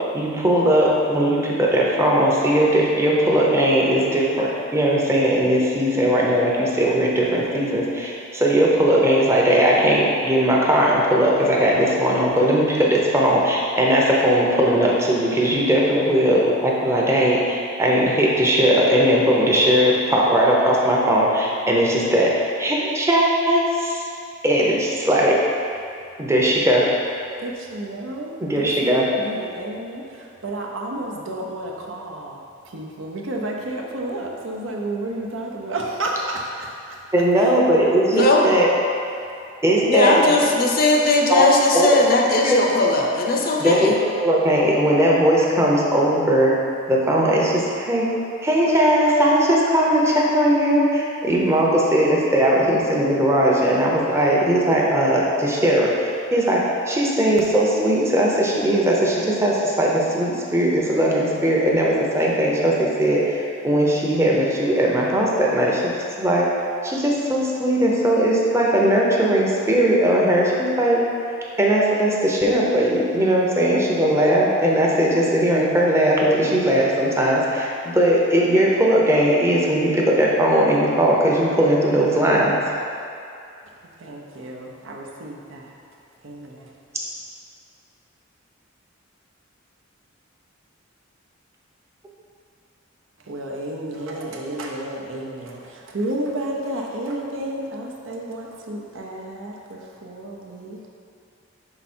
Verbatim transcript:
You pull up when you pick up that phone, still different. Your pull up game is different. You understand? In this season right now, like you said, we're in different seasons. So your pull up game is like that. I can't get in my car and pull up because I got this going on. But let me pick up this phone, and that's a form of pulling up too, because you definitely will like like, dang, I didn't hit the share, and then boom, the share pop right across my phone, and it's just that, hey, Jess, and it's just like, there she go, Did she know? there Did she she go. know? But I almost don't want to call people because I can't pull up. So it's like, well, what are you talking about? And no, but it's just No. that, it's Yeah, I'm that. just the same thing Josh just said. That is your pull up, and it's That is okay. okay. And when that voice comes over the phone, it's just, hey, hey, Jess, I was just calling to check on you. Even my uncle said yesterday, I was, he was sitting in the garage, and I was like, he's like, uh, the sheriff. He's like, she seems so sweet. So I said, she is. I said, she just has this like this sweet spirit, this loving spirit. And that was the same thing Chelsea said when she had met you at my house that night. She was just like, she's just so sweet. And so it's like a nurturing spirit on her. She was like, and that's that's the sheriff for you. You know what I'm saying? She gonna laugh. And I said just to hearing her laugh because she laughs sometimes. But if your pull up game is when you pick up that phone and you call because you pulling through those lines. Thank you. I received that. Amen. Well, amen, amen, amen. Do anybody got anything else they want to add before we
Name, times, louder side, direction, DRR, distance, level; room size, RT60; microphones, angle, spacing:
voice 1, 0.1-24.0 24.4-25.4 26.2-26.8 28.4-29.1 37.1-38.7 39.6-40.2 41.3-41.4 41.7-42.0 42.4-42.7 43.6-46.6 46.9-48.1 48.4-66.5 66.8-71.0 71.6-82.6, right 1 dB, 15° right, -4 dB, 0.8 m, -19 dB
voice 2, 27.4-30.0 30.4-32.4 32.7-36.5 37.7-38.3 84.0-85.6 86.2-86.6 93.3-95.6 95.9-100.8, right 1 dB, 70° right, -1 dB, 0.8 m, -31 dB
voice 3, 38.1-38.5 39.8-43.9, left 2 dB, 45° left, 0 dB, 0.6 m, -18 dB
5.6 x 4.8 x 4.3 m, 2.5 s
head